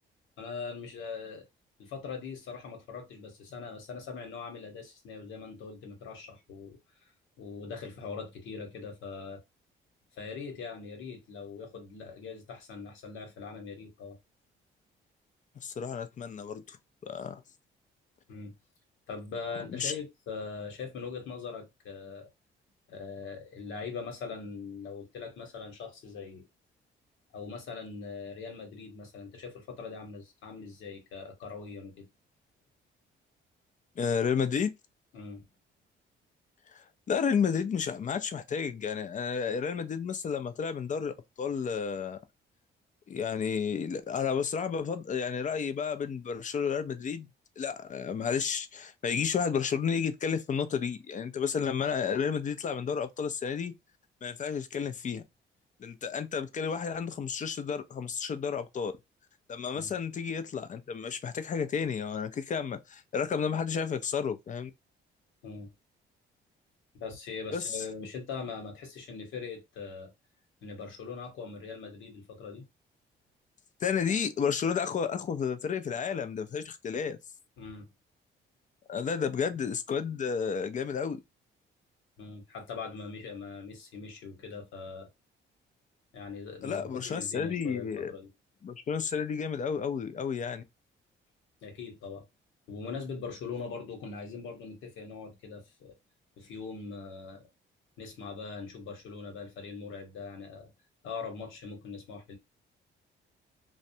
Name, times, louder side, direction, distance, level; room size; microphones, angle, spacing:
voice 1, 0.4-1.4 1.8-6.8 7.4-9.4 10.1-14.2 18.3-18.5 19.1-22.3 22.9-26.5 27.3-32.1 35.1-35.5 59.7-59.9 65.4-65.7 66.9-70.1 70.6-72.7 77.6-77.9 82.2-85.1 86.1-88.3 91.6-92.2 92.7-95.9 96.4-97.4 98.0-100.7 101.0-102.4, left 5 dB, 80° left, 1.1 m, -41 dB
voice 2, 15.6-16.8 17.0-17.4 19.8-19.9 34.0-34.7 36.7-42.2 43.1-47.3 47.6-53.7 54.2-55.2 55.8-58.9 59.5-64.7 67.5-67.8 73.8-77.2 78.9-81.2 86.6-88.1 88.6-90.6, left 6 dB, 40° left, 0.5 m, -31 dB
2.4 x 2.1 x 2.7 m
cardioid pair, 90°, 20 cm